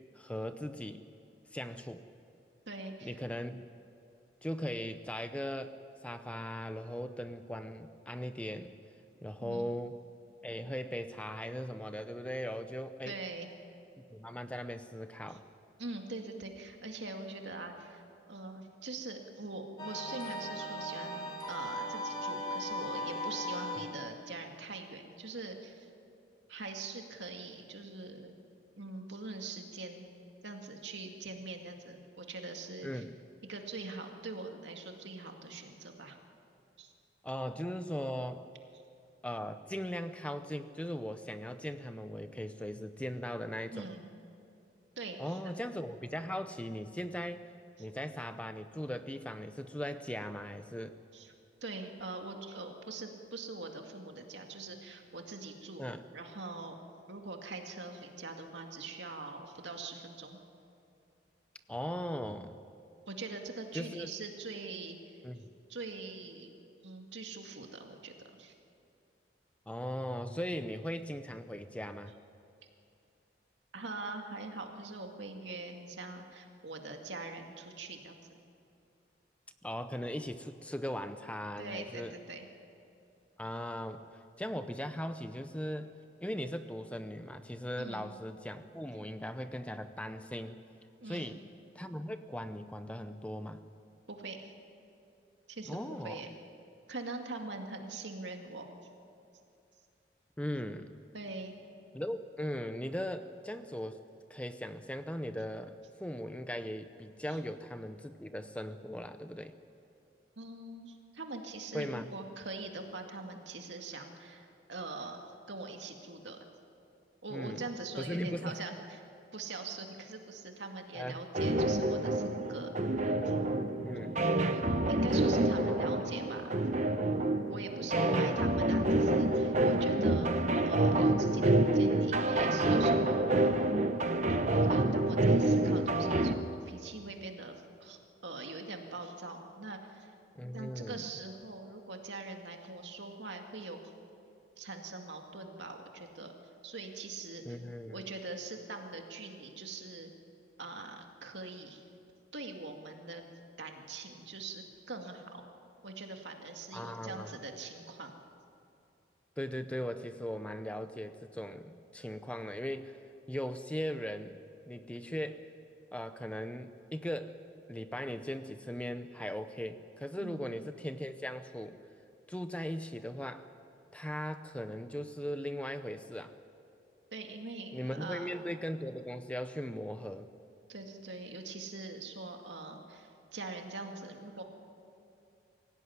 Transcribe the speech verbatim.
和自己相处。你可对，能就可以找一个沙发，然后灯光暗一点，然嗯，后诶喝一杯茶还是什么的，对不对？然后就诶对。自己慢慢在那边思考。嗯，对对对，而且我觉得啊，呃，就是我我虽然是说喜欢呃自己住，可是我也不希望离的家人太远，就是还是可以，就是嗯，不论时间这样子去见面，这样子，我觉得是嗯。一个最好，对我来说最好的选择吧。呃，就是说，呃，尽量靠近，就是我想要见他们，我也可以随时见到的那一种。嗯，对，是哦，的。这样子我比较好奇，你现在你在沙巴，你住的地方，你是住在家吗？还是对，呃，我呃不是不是我的父母的家，就是我自己住。然嗯？后如果开车回家的话，只需要不到十分钟。哦，我觉得这个距离是就是最嗯。最嗯最舒服的，我觉得。哦，所以你会经常回家吗？啊还好，可是我会约像我的家人出去这样子。哦，可能一起出吃个晚餐，还对对对是？对，啊，这样我比较好奇，就是因为你是独生女嘛，其实老嗯实讲，父母应该会更加的担心，所嗯，以他们会管你管得很多嘛。不会，其实不会耶，哦。可能他们很信任我。嗯。对。然后嗯，你的这样子，我可以想象到你的父母应该也比较有他们自己的生活啦，对不对？嗯，他们其实会吗？如果可以的话，他们其实想，呃，跟我一起住的。我我这样子嗯，不说有是你不是？点好像不孝顺，可是不是，他们也了解，就是我的性格。嗯。应该说是他们了解吧。我也不是不爱他们啊，只是我觉得，呃，有自己的空间挺好，也是有时候，呃，当我在思考东西的时候，我脾气会变得，呃，有一点暴躁。那那这个时嗯。候，如果家人来跟我说话，会有产生矛盾吧？我觉得，所以其实我觉嗯。得适当的距离就是啊、可以对我们的感情就是更好。我觉得反而是有这样子的啊。情况。对对对，我其实我蛮了解这种情况的，因为有些人你的确，呃，可能一个礼拜你见几次面还 OK，可是如果嗯，你是天天相处，住在一起的话，他可能就是另外一回事啊。对，因为你们会面对呃，更多的东西要去磨合。对对对，尤其是说呃，家人这样子，如果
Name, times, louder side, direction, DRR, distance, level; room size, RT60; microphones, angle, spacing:
voice 1, 0.1-1.0 1.5-2.0 3.0-3.6 4.4-5.8 6.0-8.7 9.2-9.9 10.4-13.2 14.1-15.4 32.8-33.2 37.2-38.5 39.2-43.9 45.2-47.5 47.8-51.0 55.8-56.0 61.7-62.6 63.7-64.1 65.2-65.5 69.7-72.1 79.6-82.1 83.4-84.0 84.4-85.9 86.2-90.6 91.1-91.4 91.7-93.6 95.7-96.3 100.4-101.0 101.9-104.0 104.3-109.5 111.7-112.1 117.3-117.6 118.0-118.6 120.9-121.2 123.8-124.2 125.6-126.1 127.9-128.5 140.4-141.0 147.5-148.1 156.7-157.4 159.4-163.0 163.3-164.4 164.7-165.5 165.9-167.4 167.7-171.8 172.3-173.5 173.9-176.3 177.7-180.3, equal, 5° left, 9 dB, 0.6 m, -39 dB
voice 2, 2.7-3.2 9.4-9.7 13.1-13.5 15.3-15.4 15.8-25.9 26.5-28.4 28.8-30.1 30.4-33.0 33.5-36.2 36.8-36.9 43.7-44.0 45.0-45.4 51.1-51.3 51.6-55.8 56.1-56.8 57.1-60.4 63.1-65.0 65.7-66.6 66.8-68.1 68.4-68.5 73.7-78.2 81.6-82.5 87.8-88.1 91.0-91.3 94.1-94.5 95.5-96.3 96.9-98.7 101.1-101.6 107.3-107.4 110.4-116.4 117.2-119.0 119.3-122.7 123.0-123.4 124.4-126.6 127.5-130.3 130.6-133.6 134.7-137.5 137.8-140.1 140.5-143.9 144.6-146.3 146.6-147.6 147.9-150.1 150.6-151.8 152.3-153.2 153.6-155.4 155.8-158.1 170.2-170.5 177.1-178.3 180.7-184.4, right 3 dB, 80° right, 3 dB, 2.2 m, -43 dB
sound 1, 19.8-24.1, left 1 dB, 25° left, 4.0 m, -38 dB
sound 2, 121.3-136.3, right 2 dB, 40° right, 0.9 m, -28 dB
23.5 x 16.5 x 9.6 m, 2.6 s
head